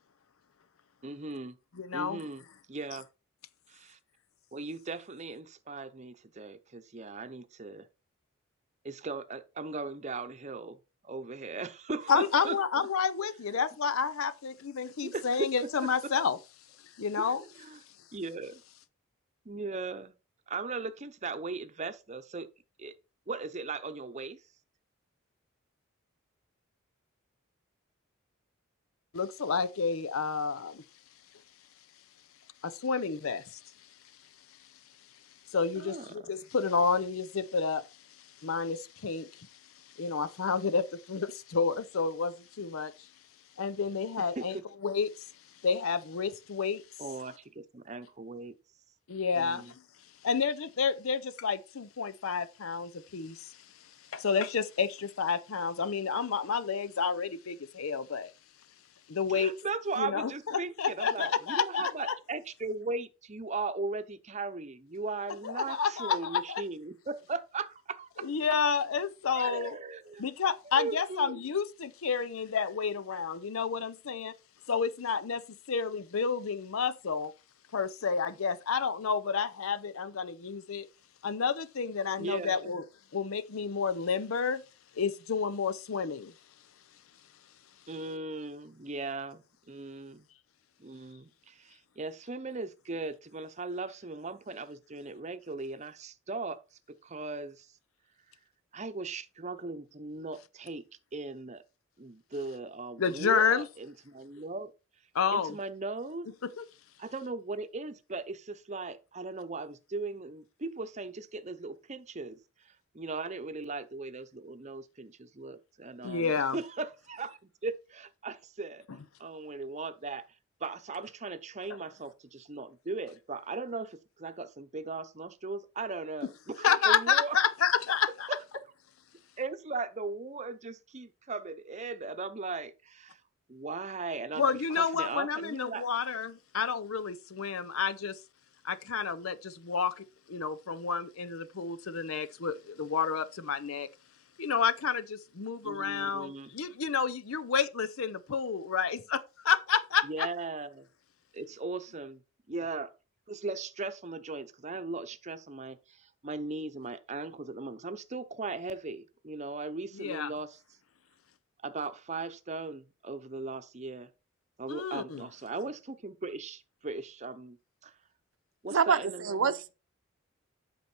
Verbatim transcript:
Mhm. You know? Mhm. Yeah. Well, you've definitely inspired me today because, yeah, I need to. It's go. I, I'm going downhill over here. I'm, I'm, I'm right with you. That's why I have to even keep saying it to myself, you know? Yeah. Yeah. I'm gonna look into that weighted vest though. So, it, what is it like on your waist? Looks like a um, a swimming vest. So you just you just put it on and you zip it up. Mine is pink. You know, I found it at the thrift store, so it wasn't too much. And then they had ankle weights. They have wrist weights. Oh, I should get some ankle weights. Yeah. Mm. And they're just they're they're just like two point five pounds a piece. So that's just extra five pounds. I mean, I'm my, my legs are already big as hell, but the weights. That's what I know? was just thinking. I'm like, you know how much extra weight you are already carrying. You are a natural machine. Yeah, and so because I guess I'm used to carrying that weight around. You know what I'm saying? So it's not necessarily building muscle per se. I guess I don't know, but I have it. I'm gonna use it. Another thing that I know yeah. that will will make me more limber is doing more swimming. Mm, yeah. Mm, mm. Yeah, swimming is good. To be honest, I love swimming. One point I was doing it regularly and I stopped because I was struggling to not take in the um, the germs into my nose. Oh. Into my nose. I don't know what it is, but it's just like I don't know what I was doing. And people were saying just get those little pinchers. You know, I didn't really like the way those little nose pinchers looked, and um, yeah, I said I don't really want that. But so I was trying to train myself to just not do it. But I don't know if it's because I got some big ass nostrils. I don't know. It's like the water just keep coming in, and I'm like, why? And I'm well, you know what? When I'm in the like, water, I don't really swim. I just, I kind of let just walk, you know, from one end of the pool to the next with the water up to my neck. You know, I kind of just move around. Mm-hmm. You, you know, you're weightless in the pool, right? So yeah, it's awesome. Yeah, it's less stress on the joints because I have a lot of stress on my. my knees and my ankles at the moment. So I'm still quite heavy. You know, I recently yeah. lost about five stone over the last year. Mm. Um, no, so I was talking British, British, um, what's How that? About in the, what's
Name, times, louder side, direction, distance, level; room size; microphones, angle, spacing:
voice 1, 1.0-1.6 1.9-2.4 2.7-3.0 3.7-4.0 4.5-7.9 8.8-10.8 11.0-12.9 15.0-15.5 17.2-17.8 18.1-18.6 19.5-20.1 20.5-22.5 22.8-22.9 23.3-24.4 35.8-36.3 44.4-44.6 47.0-48.6 49.4-49.7 59.3-68.2 69.4-70.2 70.7-71.4 82.2-82.8 87.9-90.3 90.8-96.6 97.0-97.7 98.7-100.8 101.1-101.6 102.0-104.7 105.3-106.3 107.0-112.4 112.9-118.8 119.2-120.2 120.6-127.4 128.3-128.4 129.4-133.2 133.5-134.4 134.8-135.8 145.6-146.5 150.0-150.9 151.3-152.2 152.5-152.9 153.3-160.6 161.6-164.1 164.6-167.6 167.8-167.9 168.6-169.4, right 3 dB, 35° right, 0.7 m, -38 dB
voice 2, 1.8-2.2 12.1-16.4 17.0-17.4 29.1-30.8 32.6-33.6 35.5-37.9 38.4-39.5 40.0-42.9 43.6-44.6 44.8-45.3 45.6-46.8 49.1-49.7 50.2-53.6 54.1-58.3 59.1-59.5 60.0-62.2 65.4-66.6 68.2-69.8 70.2-74.3 74.7-77.3 77.7-80.9 81.2-82.8 83.1-84.6 85.0-86.3 103.0-103.7 105.1-105.6 106.4-106.7 116.0-116.6 126.6-128.3 134.4-138.2 138.6-143.9 144.4-150.3 160.0-160.3 164.7-165.3, left 6 dB, 85° left, 0.6 m, -30 dB
voice 3, 168.7-169.7, right 6 dB, 75° right, 0.7 m, -27 dB
8.6 x 5.8 x 4.4 m
head